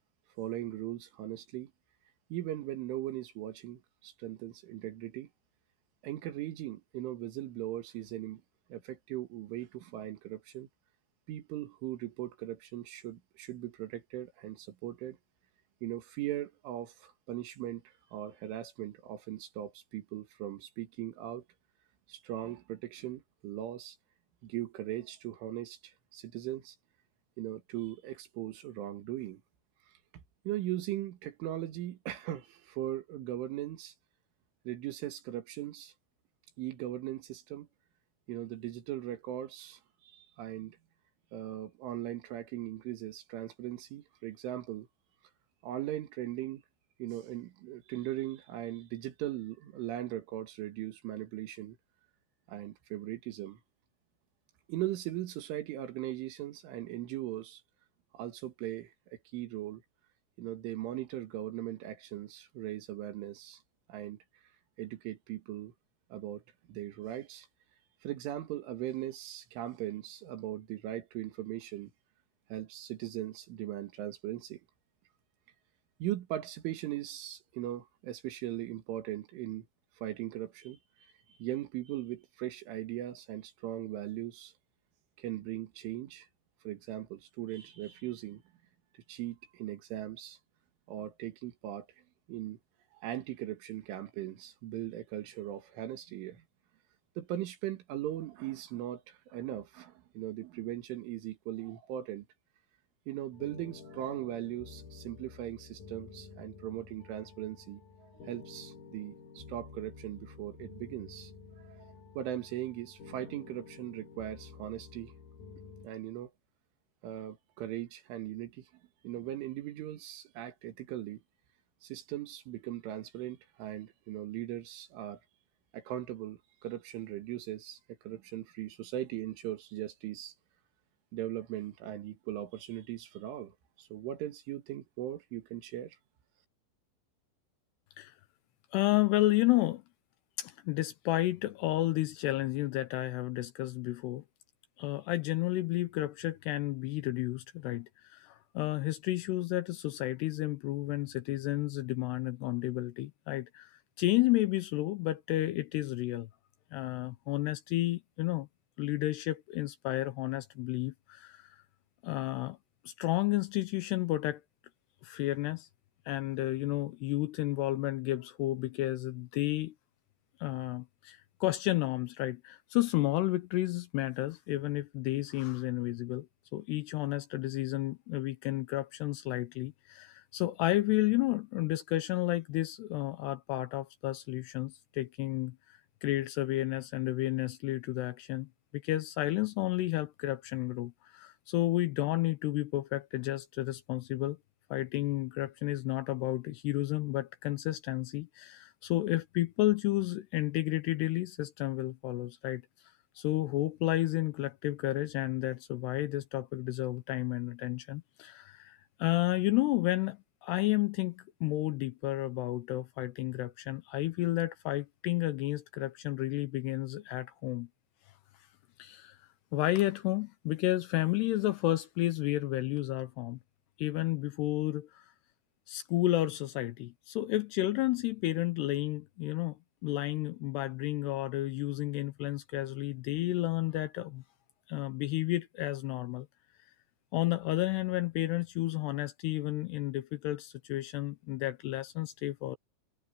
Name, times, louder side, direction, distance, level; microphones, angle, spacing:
voice 1, 0.4-1.7 2.3-5.3 6.0-8.4 8.7-10.7 11.3-15.2 15.8-21.4 22.1-24.0 24.4-26.8 27.4-29.4 30.5-33.9 34.7-35.9 36.6-37.7 38.3-40.8 41.3-44.9 45.6-46.6 47.0-51.8 52.5-53.6 54.7-57.6 58.1-58.9 59.3-59.8 60.4-63.6 63.9-64.2 64.8-65.7 66.1-66.4 66.7-67.5 68.0-71.9 72.5-74.6 76.0-79.7 80.0-84.5 85.2-86.3 86.7-88.4 89.1-90.4 90.9-91.9 92.3-92.6 92.9-96.4 97.2-102.3 103.1-111.3 111.6-111.9 112.2-115.1 115.8-116.3 117.0-118.7 119.0-121.2 121.8-125.2 125.7-130.3 131.1-136.0, right 13 dB, 85° right, 4.5 m, -39 dB
sound 1, 103.3-115.9, left 5 dB, 55° left, 4.0 m, -51 dB
voice 2, 138.7-139.8 140.4-144.2 144.8-156.3 156.7-158.5 158.8-161.6 162.0-162.6 162.9-164.4 165.0-165.7 166.1-169.7 170.4-176.3 176.5-185.6 186.0-188.5 188.7-194.4 194.7-202.6 203.2-217.7 218.8-219.2 219.5-223.4 223.8-225.1 225.7-234.2 234.7-236.3 237.1-242.6, left 17 dB, 80° left, 2.5 m, -31 dB
omnidirectional pair, 5.4 m